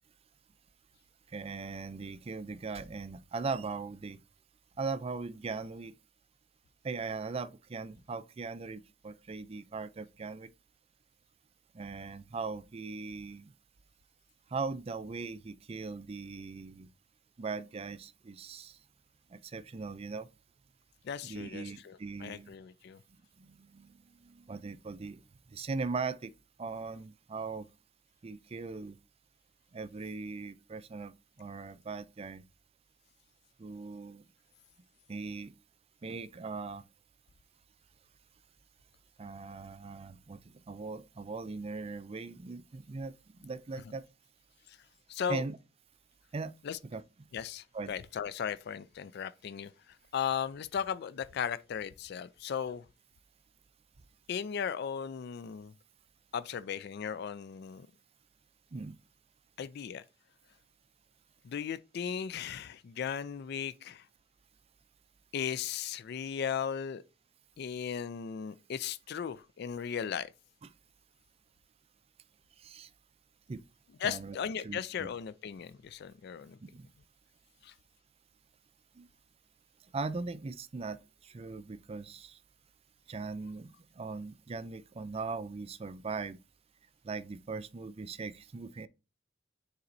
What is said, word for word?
and they killed the guy. And I love how they, I love how John Wick. I, I love Keanu, how Keanu Reeves portrayed the character of John Wick, and how he, how the way he killed the bad guys is exceptional. You know, That's true. That's the true. I the agree with you. what they call the the cinematic on how he killed every person of, or a bad guy who may make a uh, what is it, a wall a wall in their way, you know, like like that. So And and let's okay, yes, right. right. Sorry, sorry for in- interrupting you. Um, let's talk about the character itself. So, in your own observation, in your own Mm. idea, do you think John Wick is real in it's true in real life? If John Just Wick on your actually just your own opinion, just on your own opinion. I don't think it's not true because John on John Wick on how he survived, like the first movie, second movie,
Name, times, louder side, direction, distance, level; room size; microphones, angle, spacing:
voice 1, 1.3-4.2 4.8-5.9 6.8-10.5 11.7-13.5 14.5-16.9 17.4-18.8 19.3-20.3 21.2-22.5 23.4-23.9 24.2-25.2 25.5-26.3 26.6-27.7 28.2-29.0 29.7-32.4 33.6-34.2 35.1-35.5 36.0-36.8 39.2-40.4 40.7-43.1 43.4-44.0 45.3-45.6 46.3-46.5 46.8-47.0 47.7-47.9 58.7-59.0 70.6-70.7 72.6-72.9 73.5-73.6 74.0-74.4 74.6-75.1 76.7-76.9 79.0-79.1 79.9-82.4 83.1-86.4 87.0-88.9, right 4 dB, 30° right, 0.4 m, -39 dB
voice 2, 21.0-23.0 45.1-45.4 46.6-46.8 47.3-49.7 50.1-52.9 54.3-55.7 56.3-57.9 59.6-60.0 61.4-64.0 65.3-67.0 67.6-70.3 74.0-76.6 77.6-77.7, left 7 dB, 55° left, 0.3 m, -36 dB
9.5 x 4.1 x 2.6 m
head